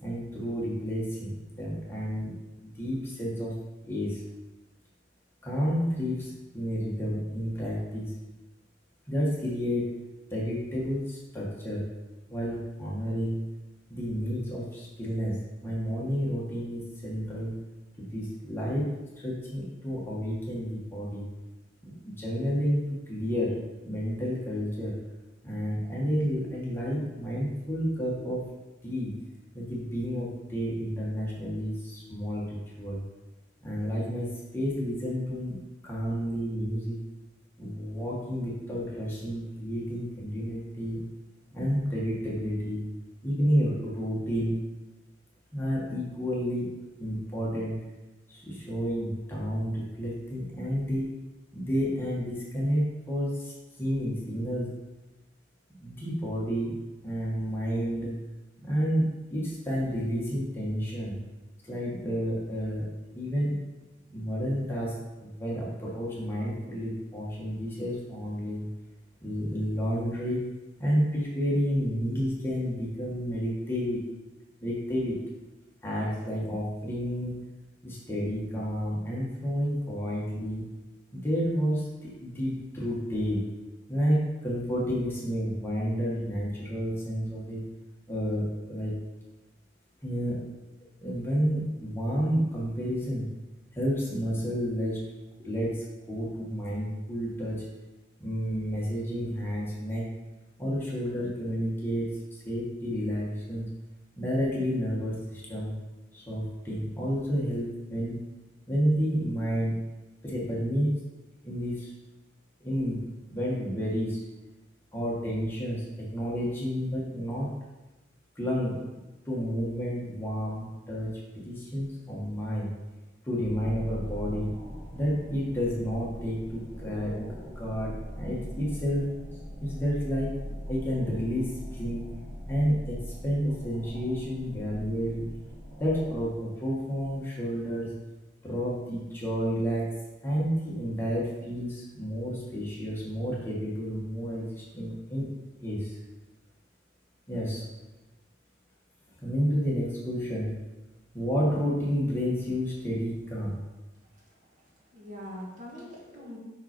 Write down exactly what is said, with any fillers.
and through replacing them and deep sense of ease. Calm thrives in a rhythm in practice that create predictable structure while honoring the needs of stillness. My morning routine is central to this light stretching to awaken the body, journaling to clear mental culture, and, and, a, and like mindful cup of tea, like a beam of day internationally small ritual. And like my space listen to calmly music, walking without rushing, creating continuity and predictability. Evening routine are equally important, sh- showing down, reflecting, and the they and disconnect for scheming signals the body and mind, and it's time releasing tension. It's like uh, uh, even modern tasks when approached mindfully, washing dishes only, l- laundry, and preparing a meal can become meditative, meditative acts like offering steady calm and flowing quietly. There was the, the true day, like comforting is my wonder, natural sense of a uh, like uh, when warm comparison helps muscle let's let's go to mindful touch, mm, messaging hands neck or shoulder communicates safety relaxations directly nervous system softening also help when when the mind pre- permits in this in when worries or tensions acknowledging but not clung to movement, warm touch, petitions on my to remind our body that it does not take to cry, guard it, itself. It's that like I can release sting and expand the sensation gradually. That's pro- profound shoulders drop the jaw relax and the entire feels more spacious, more capable, more existing in ease. Yes. Coming to the next question, what routine brings you steady calm? Yeah, coming to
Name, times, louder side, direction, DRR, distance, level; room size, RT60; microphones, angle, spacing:
voice 1, 0.0-2.3 2.6-3.5 3.8-4.2 5.4-8.1 9.1-9.9 10.3-11.8 12.3-13.5 13.9-17.6 18.0-18.9 19.2-21.2 21.8-24.9 25.4-28.5 28.8-29.2 29.5-33.0 33.6-37.0 37.6-41.0 41.5-42.8 43.2-44.6 45.5-46.7 47.0-47.8 48.3-51.1 51.5-54.7 55.8-58.1 58.6-61.2 61.6-62.8 63.1-63.5 64.1-68.7 69.2-70.5 70.8-74.0 74.6-75.2 75.8-77.4 77.8-80.7 81.1-83.4 83.9-87.6 88.1-88.9 90.0-90.4 91.0-93.2 93.7-95.0 95.4-97.7 98.2-100.1 100.6-103.7 104.2-105.7 106.1-108.2 108.7-109.8 110.2-110.9 111.4-111.9 112.6-114.2 114.9-117.5 118.3-118.8 119.2-122.7 123.2-124.5 124.9-129.1 129.6-132.0 132.5-135.3 135.8-138.0 138.4-139.9 140.2-145.3 145.6-146.0 147.3-147.6 149.2-150.6 151.1-153.6, equal, 15° left, -5 dB, 1.6 m, -30 dB
sound 1, 123.4-136.2, equal, 80° right, 2.0 m, -41 dB
voice 2, 154.2-156.4, left 1 dB, 45° right, -4 dB, 1.7 m, -44 dB
5.7 x 5.7 x 4.4 m, 1.1 s
head